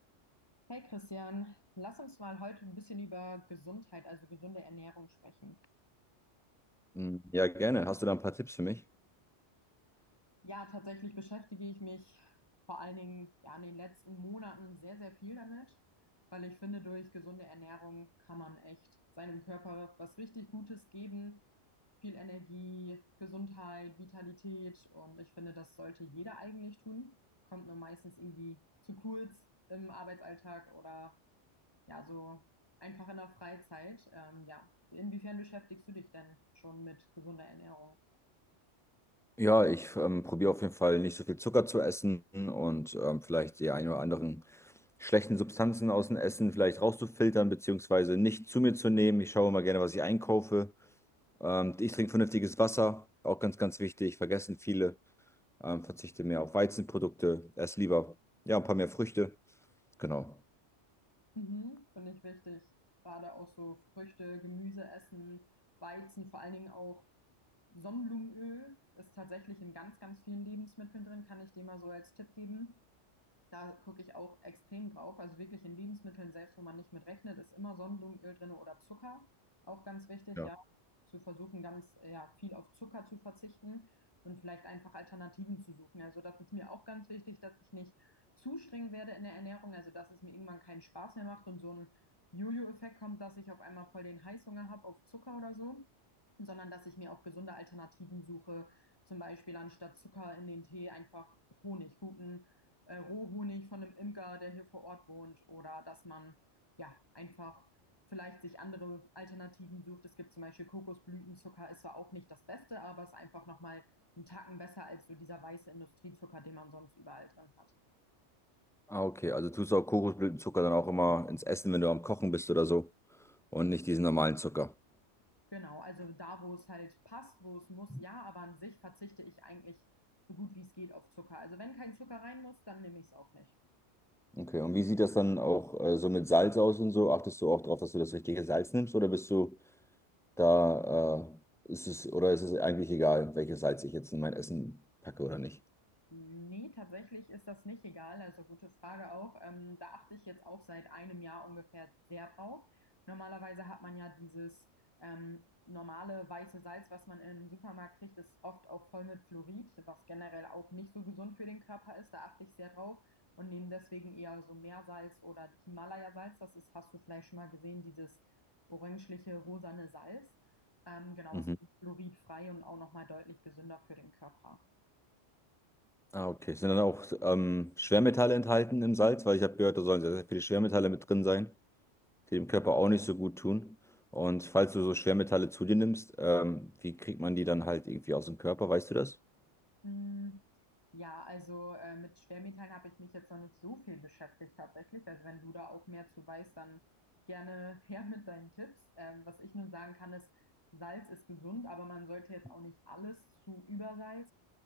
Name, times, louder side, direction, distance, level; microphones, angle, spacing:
voice 1, 0.7-5.6 10.4-12.4 12.7-15.8 16.3-21.4 22.0-27.2 27.5-29.4 29.7-31.2 31.9-32.4 32.8-38.0 61.3-62.7 63.0-65.5 65.8-67.0 67.7-72.7 73.5-79.3 79.7-80.7 81.1-92.0 92.3-95.9 96.4-101.4 101.6-102.5 102.9-106.4 106.8-107.7 108.1-117.7 125.5-129.8 130.3-133.5 146.1-154.6 155.0-168.2 168.7-170.3 170.9-174.7 189.8-190.5 190.9-196.8 197.3-200.3 200.7-204.3, left 1 dB, 20° left, 3.1 m, -46 dB
voice 2, 6.9-8.8 39.4-44.4 45.0-50.7 51.4-54.9 55.6-58.1 58.5-59.3 60.0-60.3 80.4-80.5 118.9-122.9 123.5-124.7 134.4-139.6 140.4-141.4 141.7-144.8 145.0-145.6 171.3-171.6 176.1-181.5 182.3-183.8 184.1-189.2, equal, 5° left, 0.8 m, -30 dB
omnidirectional pair, 1.2 m